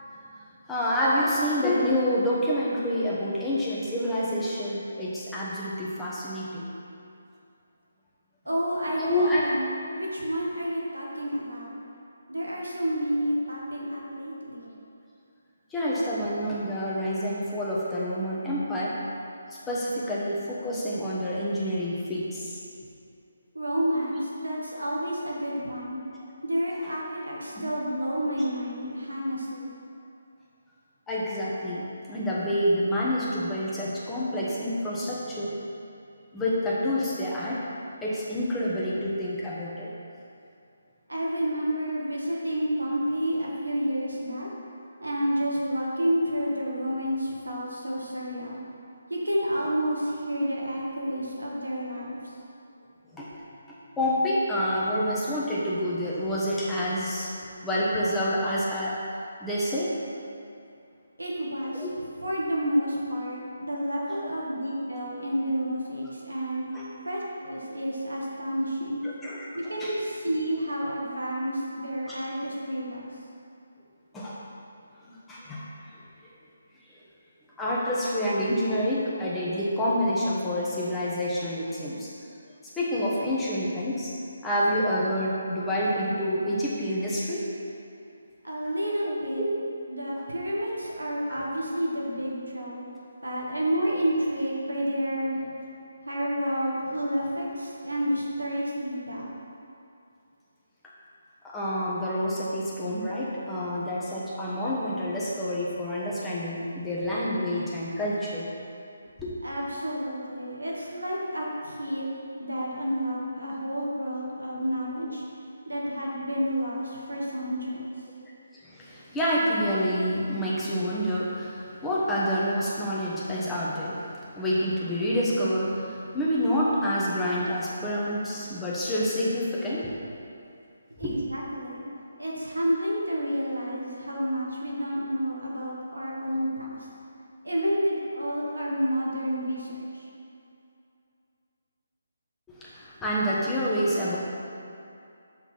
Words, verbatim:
Uh, have you seen that new documentary about ancient civilization? It's absolutely fascinating. Oh, I Which one are you talking about? There are so many popping up lately. Yeah, it's the one on the rise and fall of the Roman Empire, specifically focusing on their engineering feats. Romance, that's always a good one. Their aqueducts still blow my mind, honestly. Exactly, and the way they managed to build such complex infrastructure with the tools they had, it's incredibly to think about it. I remember visiting Pompeii a few years back, and just walking through the ruins felt so surreal. You can almost hear the echoes of their lives. Pompeii, uh, I've always wanted to go there. Was it as well preserved as uh, they say? It was, for the most part, the level of detail in the mosaics and frescoes is astonishing. You can see how advanced their artistry was. Artistry and engineering, a deadly combination for a civilization, it seems. Speaking of ancient things, have you ever delved into Egyptian history? A little bit. The pyramids are obviously the big draw, but I'm more intrigued by their hieroglyphics and the stories they tell. Uh, the Rosetta Stone, right? Uh, that's such a monumental discovery for understanding their language and culture. Absolutely. It's like a key that unlocked a whole world of knowledge that had been lost for centuries. Yeah, it really makes you wonder what other lost knowledge is out there, waiting to be rediscovered. Maybe not as grand as pyramids, but still significant. Exactly. It's humbling to realize how much we don't know about our own past, even with all our modern research. And the theories about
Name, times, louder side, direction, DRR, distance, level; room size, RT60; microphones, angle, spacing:
voice 1, 0.7-6.6 9.0-9.4 15.7-19.0 19.7-22.6 27.5-27.6 31.1-35.5 36.3-37.6 38.0-39.9 53.1-53.3 54.0-57.3 57.6-59.0 59.4-60.0 61.7-61.9 64.1-64.2 66.7-66.8 69.0-69.5 69.8-69.9 74.1-74.4 75.3-75.7 77.6-82.1 82.8-84.1 84.4-87.4 89.1-89.2 91.3-91.4 101.4-108.5 109.2-109.3 118.6-129.9 131.0-131.1 142.6-144.2, equal, 10° left, -8 dB, 0.9 m, -28 dB
voice 2, 8.4-9.6 10.0-11.7 12.3-14.7 23.5-26.0 26.4-29.7 41.1-44.5 45.0-48.6 49.1-52.3 61.2-61.9 62.2-66.6 67.0-69.0 69.5-73.1 88.4-89.4 89.9-92.8 93.2-95.5 96.1-99.3 109.4-112.1 112.4-115.2 115.7-117.9 131.0-131.8 132.2-136.9 137.4-140.1, equal, 75° right, -3 dB, 1.3 m, -30 dB
5.9 x 3.6 x 5.4 m, 2.6 s
figure-of-eight pair, 145°, 0 cm